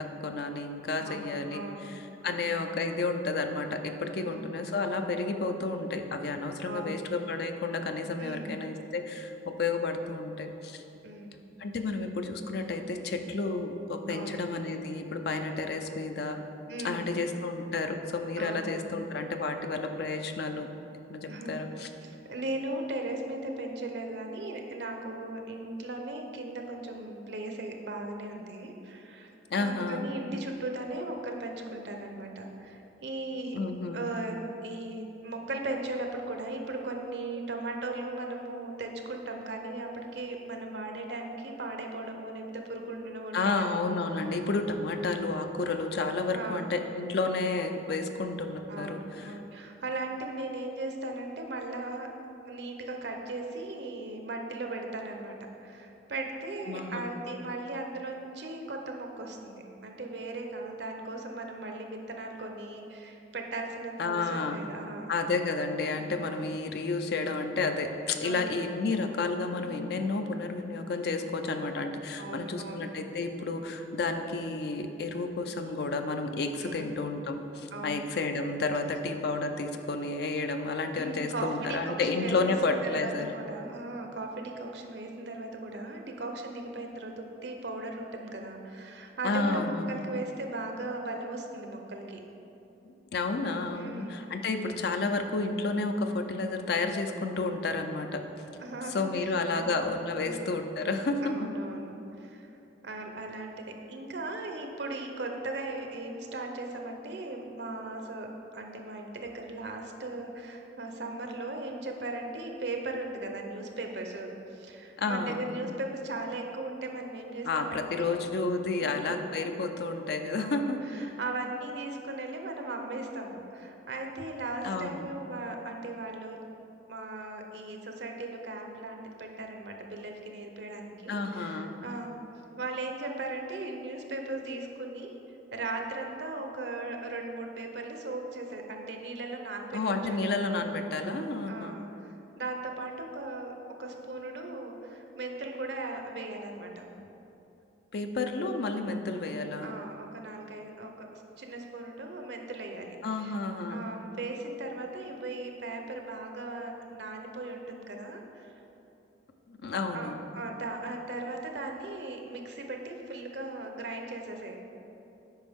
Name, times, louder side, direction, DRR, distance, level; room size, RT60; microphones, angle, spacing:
voice 1, 0.0-10.8 11.6-16.4 16.8-20.7 21.1-21.9 29.5-30.0 33.5-34.1 43.3-49.3 56.7-57.1 64.0-64.6 65.1-83.3 89.2-89.9 92.8-98.2 98.9-101.5 115.0-115.7 117.4-121.1 124.6-125.1 131.1-131.7 139.7-141.8 147.0-147.1 147.9-149.8 153.0-153.8 159.5-160.2, left 3 dB, 60° left, 6 dB, 0.5 m, -31 dB
voice 2, 1.0-1.9 2.2-2.5 4.2-4.5 6.6-7.1 8.2-8.6 11.0-11.4 14.1-14.4 16.7-17.2 18.4-19.0 21.3-21.7 22.0-29.3 29.6-33.6 33.9-43.7 46.3-46.7 48.7-52.1 52.4-65.2 65.9-66.3 68.2-68.7 72.2-72.9 76.6-77.0 77.7-78.0 80.9-82.4 82.7-92.2 93.7-94.3 98.6-99.9 100.2-100.5 101.2-102.5 102.8-118.2 118.8-119.2 120.3-126.4 126.9-132.2 132.6-135.1 135.5-140.2 141.5-146.8 149.6-153.4 153.7-158.5 159.9-164.6, right 2 dB, 70° right, 3 dB, 0.7 m, -38 dB
8.9 x 5.3 x 3.6 m, 2.9 s
head